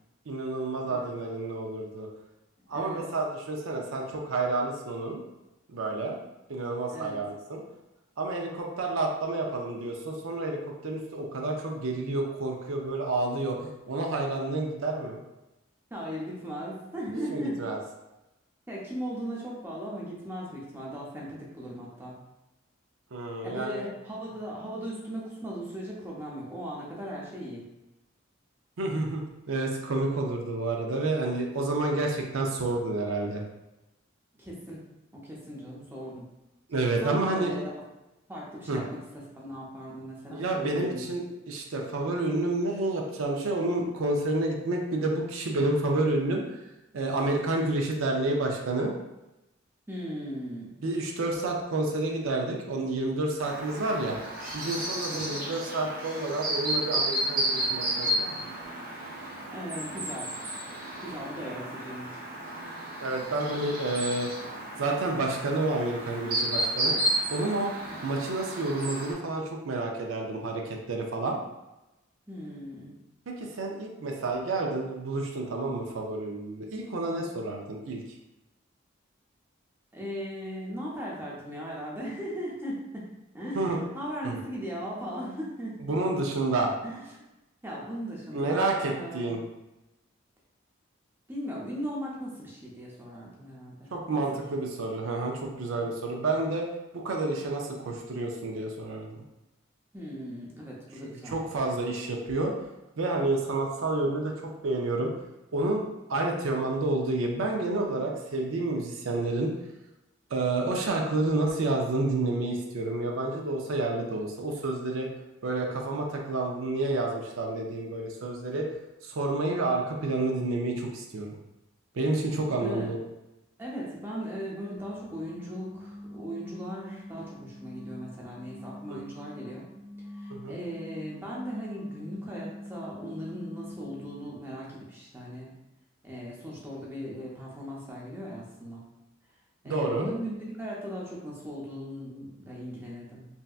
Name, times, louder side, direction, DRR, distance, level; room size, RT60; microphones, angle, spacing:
voice 1, 0.3-2.1 2.7-5.2 5.7-6.2 6.5-7.6 8.2-15.2 17.3-17.8 23.1-23.9 28.8-29.2 29.5-33.4 36.7-37.6 38.7-38.8 40.3-46.4 46.9-48.9 50.8-54.2 54.5-58.3 63.0-64.3 64.8-67.0 67.3-67.7 68.0-71.4 73.3-78.0 83.5-83.8 84.2-84.4 85.8-86.8 88.3-89.4 93.9-96.7 96.9-99.2 101.3-102.5 103.0-105.1 105.5-105.8 106.1-109.5 110.3-115.1 115.4-118.7 119.0-121.4 121.9-123.0 128.9-129.0 130.3-130.6 139.7-140.0, right 2 dB, 85° right, 1 dB, 0.5 m, -29 dB
voice 2, 15.9-17.6 18.7-22.2 23.4-27.7 34.4-34.8 35.1-36.2 37.0-37.6 38.3-41.1 49.9-50.7 55.1-55.4 59.5-60.3 61.0-62.2 67.8-68.0 72.3-73.0 79.9-83.1 83.3-85.8 86.8-87.3 87.6-89.3 91.3-94.4 99.9-101.4 122.6-122.9 123.6-129.7 130.1-135.5 136.0-138.8 139.6-143.3, equal, 10° right, -5 dB, 0.6 m, -38 dB
Chirp tweet, 53.4-69.1, right 1 dB, 45° right, 0.8 m, -32 dB
sound 1, 124.8-134.5, left 1 dB, 65° left, 0.4 m, -44 dB
3.3 x 2.7 x 2.4 m, 0.95 s
head